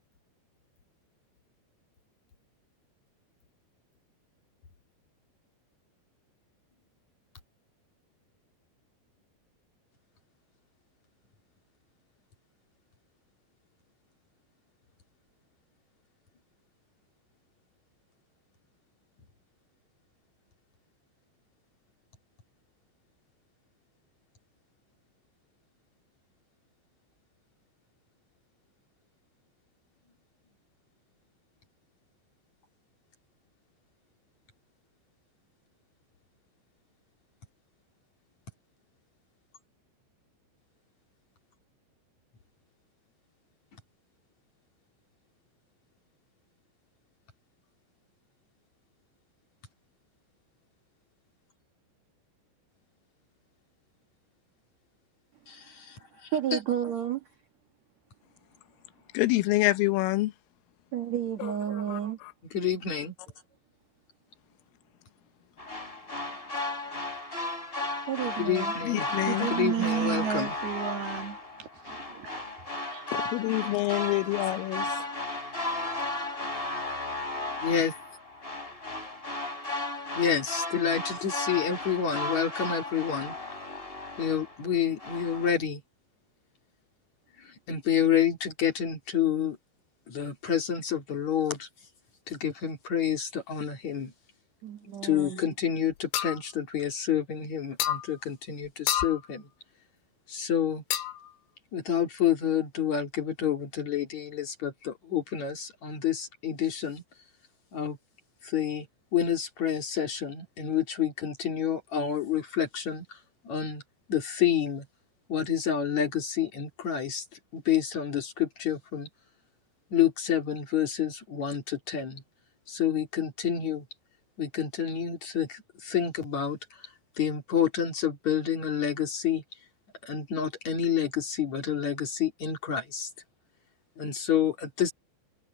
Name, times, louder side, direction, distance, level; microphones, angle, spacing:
voice 1, 55.5-56.0 56.5-56.6 62.5-63.1 68.4-70.5 77.6-77.9 80.1-83.3 84.2-85.8 87.4-89.6 90.1-91.7 92.3-94.1 95.0-99.5 100.3-100.8 101.7-107.0 107.7-108.0 108.4-108.9 109.1-113.2 113.4-113.8 114.1-114.8 115.3-117.2 117.5-119.1 119.9-122.2 122.7-123.8 124.4-126.6 127.2-129.4 130.0-133.1 134.0-134.9, left 9 dB, 45° left, 3.0 m, -29 dB
voice 2, 56.3-57.2 60.9-62.2 68.1-68.7 94.6-95.4, right 10 dB, 75° right, 1.6 m, -31 dB
voice 3, 59.1-60.3 61.4-61.5 61.9-62.0 68.8-69.5 73.1-75.0, left 19 dB, 90° left, 3.6 m, -27 dB
sound 1, 65.6-84.7 85.0-85.5, left 2 dB, 10° left, 3.9 m, -35 dB
voice 4, 69.2-73.1 75.3-75.4, right 10 dB, 60° right, 3.6 m, -33 dB
Wobbly Can Tings, 96.1-96.4 97.8-98.1 98.9-99.2 100.9-101.3, left 11 dB, 75° left, 3.9 m, -28 dB
omnidirectional pair, 5.6 m